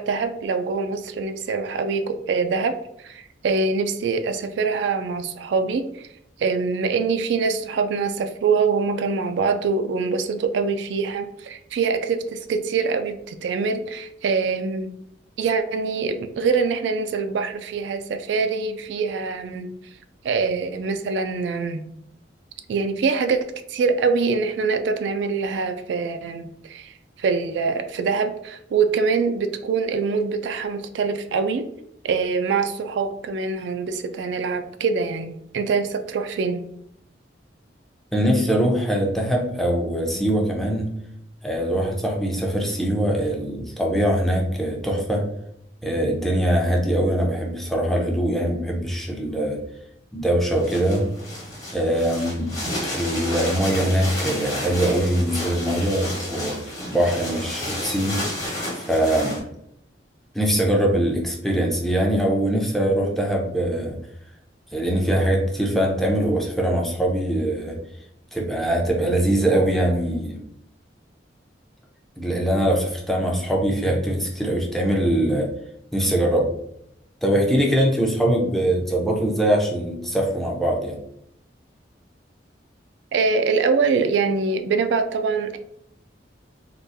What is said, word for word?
دهب لو جوه مصر نفسي اروح قوي جو- آه، دهب. آه، نفسي اسافرها مع صحابي. آه، بما اني في ناس صحابنا سافروها وهما كانوا مع بعض و- وانبسطوا قوي فيها. فيها اكتيفيتيز كتير قوي بتتعمل. آم، يعني غير ان احنا ننزل البحر، فيها سفاري، فيها آم، آه، مثلا آم، يعني فيها حاجات كتير قوي ان احنا نقدر نعملها في في ال- في دهب. وكمان بتكون المود بتاعها مختلف قوي. آه، مع الصحاب كمان هنبسط هنلعب كده. يعني انت نفسك تروح فين؟ أنا نفسي أروح دهب أو سيوة كمان. آه، واحد صاحبي سافر سيوة، الطبيعة هناك تحفة. آه، الدنيا هادية أوي، أنا بحب الصراحة الهدوء، يعني ما بحبش الدوشة وكده. آم، المية هناك حلوة أوي، نزول المية وبحر مش بسين. فنفسي أجرب الإكسبيرينس دي يعني، أو نفسي أروح دهب. آه، لأن فيها حاجات كتير فعلا تعمل، وبسافرها مع أصحابي. آه، تبقى تبقى لذيذة أوي يعني. اللي أنا لو سافرتها مع أصحابي فيها أكتيفيتيز كتير أوي تتعمل. آه، نفسي أجربها. طب احكي لي كده، أنت وأصحابك بتظبطوا إزاي عشان تسافروا مع بعض يعني؟ آه، الأول يعني بنبعت طبعا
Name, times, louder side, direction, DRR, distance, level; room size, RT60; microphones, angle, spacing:
voice 1, 0.0-6.0 6.4-14.9 15.4-19.7 20.2-21.8 22.7-26.9 27.2-31.6 32.0-36.6 83.1-85.6, right 4 dB, 75° right, 8 dB, 0.3 m, -24 dB
voice 2, 38.1-40.9 41.4-45.3 45.8-49.6 50.1-51.1 51.7-52.6 52.9-56.6 56.9-58.2 58.8-59.4 60.3-64.0 64.7-67.8 68.3-70.4 72.2-75.5 75.9-76.5 77.2-81.0, right 1 dB, ahead, -1 dB, 0.5 m, -22 dB
sound 1, 50.5-59.4, left 1 dB, 20° left, 1.0 m, -31 dB
3.7 x 2.4 x 2.6 m, 0.76 s
head